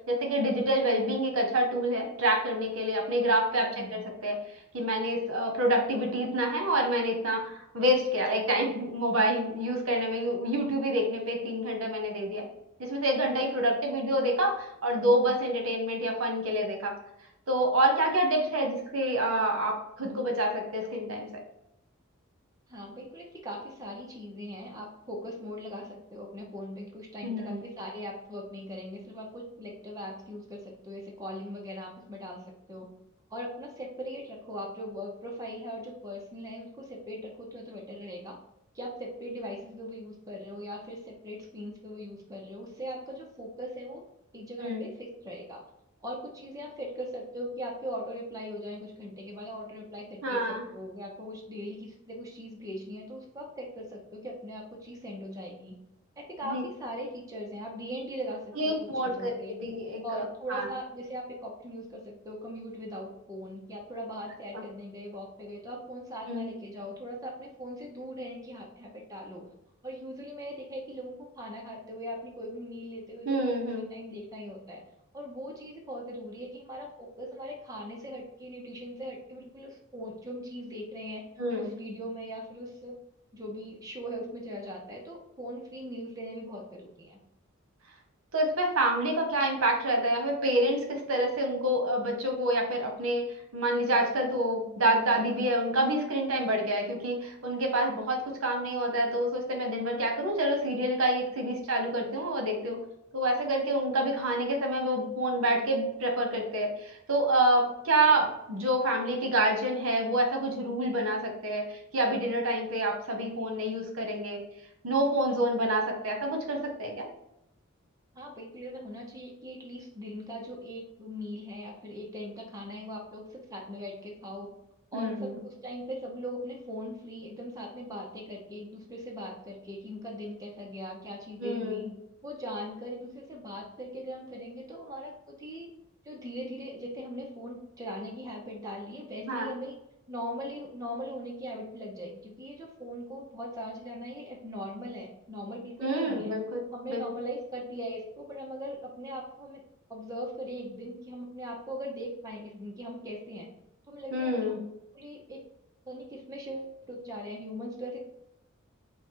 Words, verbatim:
जैसे कि digital wellbeing एक अच्छा टूल है ट्रैक करने के लिए, अपने ग्राफ पे आप चेक कर सकते हैं कि मैंने प्रोडक्टिविटी इतना है और मैंने इतना वेस्ट किया, लाइक टाइम मोबाइल यूज करने में, यूट्यूब ही देखने पे तीन घंटा मैंने दे दिया, जिसमें से एक घंटा ही प्रोडक्टिव वीडियो देखा और दो बस एंटरटेनमेंट या फन के लिए देखा। तो और क्या क्या टिप्स है जिससे आप खुद को बचा सकते हैं स्क्रीन टाइम से? हाँ बिल्कुल, ऐसी काफ़ी सारी चीज़ें हैं। आप फोकस मोड लगा सकते हो अपने फ़ोन पे, कुछ टाइम तक आपके सारे ऐप्स वर्क नहीं करेंगे, सिर्फ आप कुछ सिलेक्टिव ऐप्स यूज़ कर सकते हो, जैसे कॉलिंग वगैरह आप उसमें डाल सकते हो। और अपना सेपरेट रखो, आप जो वर्क प्रोफाइल है और जो पर्सनल है उसको सेपरेट रखो तो तो बेटर रहेगा कि आप सेपरेट डिवाइसेस पे वो यूज़ कर रहे हो या फिर सेपरेट स्क्रीन पे वो यूज़ कर रहे हो। उससे आपका जो फोकस है वो एक जगह पे फिक्स रहेगा। और कुछ चीज़ें आप सेट कर सकते हो कि आपके ऑटो रिप्लाई हो जाए, कुछ घंटे के बाद ऑटो रिप्लाई सेट कर हाँ सकते हो, कि आपको कुछ डेली किसी से कुछ चीज़ भेजनी है तो उसको आप सेट कर सकते हो कि अपने आप को चीज़ सेंड हो जाएगी। ऐसे जी, काफ़ी सारे फीचर्स हैं, आप डीएनडी लगा सकते हो स्लीप कुछ मोड चीज़ों पे। करके भी एक और थोड़ा हाँ सा जैसे आप एक ऑप्शन यूज़ कर सकते हो कम्यूट विदाउट फ़ोन, कि आप थोड़ा बाहर सैर हाँ करने गए, वॉक पे गए तो आप फ़ोन साथ ना हम्म, लेके जाओ, थोड़ा सा अपने फ़ोन से दूर रहने की हैबिट डालो। और यूजुअली मैंने देखा है कि लोगों को खाना खाते हुए या अपनी कोई भी मील लेते हुए तो हम्म, फ़ोन कहीं हम्म, ना कहीं देखना ही होता है। और वो चीज़ बहुत ज़रूरी है कि हमारा फोकस हमारे खाने से हट के, न्यूट्रिशन से हट के बिल्कुल उस फ़ोन जो हम चीज़ देख रहे हैं उस हम्म, वीडियो में या फिर उस जो भी शो है उसमें चला जाता है। तो फ़ोन फ्री मील्स लेने भी बहुत ज़रूरी है। तो इसमें फैमिली का क्या इम्पैक्ट रहता है या फिर पेरेंट्स किस तरह से उनको अ, बच्चों को या फिर अपने, मान लीजिए आजकल तो दादा दादी भी है, उनका भी स्क्रीन टाइम बढ़ गया है क्योंकि उनके पास बहुत कुछ काम नहीं होता है, तो वो सोचते हैं मैं दिन भर क्या करूँ, चलो सीरियल का एक सीरीज चालू करती हूँ वो देखती हूँ। तो ऐसा करके उनका भी खाने के समय वो फोन बैठ के प्रेफर करते हैं। तो अ, क्या जो फैमिली के गार्जियन है वो ऐसा कुछ रूल बना सकते हैं कि अभी डिनर टाइम पे आप सभी फोन नहीं यूज करेंगे, नो फोन जोन बना सकते हैं, ऐसा कुछ कर सकते हैं क्या? हाँ बिल्कुल, ऐसा होना चाहिए कि एटलीस्ट दिन का जो एक मील है या फिर एक टाइम का खाना है वो आप लोग सब साथ में बैठ के खाओ। और हम्म, सब हम्म, उस टाइम पे सब लोग अपने फ़ोन फ्री एकदम साथ में बातें करके, एक दूसरे से बात करके कि उनका दिन कैसा गया, क्या चीज़ें हुई, हम्म, वो जानकर एक दूसरे से बात करके अगर हम करेंगे तो हमारा खुद ही जो धीरे धीरे जैसे हमने फ़ोन चलाने की हैबिट डाल ली है वैसे ही हाँ हमें नॉर्मली नॉर्मल होने की हैबिट भी लग जाएगी। क्योंकि ये जो फ़ोन को बहुत ज़्यादा चलाना है ये नॉर्मल है, नॉर्मल बिल्कुल भी नहीं हुँ, है। बिल्कुल, हमने बिल्कुल। नॉर्मलाइज़ कर दिया है इसको, बट हम अगर अपने आप को हमें ऑब्ज़र्व करें एक दिन कि हम अपने आप को अगर देख पाएँ किसी दिन कि हम कैसे हैं, तो हमें लगेगा कि हम हुँ, एक्चुअली एक पता नहीं किसमें शिफ्ट होते जा रहे हैं, ह्यूमन्स तो ऐसे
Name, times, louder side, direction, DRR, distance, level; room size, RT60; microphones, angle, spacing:
voice 1, 0.1-4.3 4.7-12.4 12.8-16.9 17.5-21.3 27.2-27.6 44.6-44.8 50.2-50.6 56.4-56.6 58.6-60.2 60.5-60.7 66.3-66.5 73.3-73.8 81.4-81.7 88.3-93.2 93.5-102.8 103.1-114.4 114.8-117.1 124.9-125.4 131.4-131.9 139.2-139.5 145.8-146.6 146.9-147.0 154.1-154.6, right 1 dB, 85° right, 3 dB, 0.9 m, -27 dB
voice 2, 22.7-32.9 33.3-38.4 38.7-44.0 44.3-45.6 46.0-55.7 56.2-59.6 60.0-69.4 69.8-73.4 73.8-74.8 75.1-81.2 81.6-83.0 83.3-87.2 118.1-124.5 124.9-131.9 132.2-135.7 136.0-139.8 140.1-146.3 146.7-149.6 149.9-153.5 153.9-154.5 154.9-155.4 155.9-158.1, equal, 15° right, -2 dB, 0.8 m, -40 dB
4.7 x 2.3 x 4.4 m, 0.82 s
head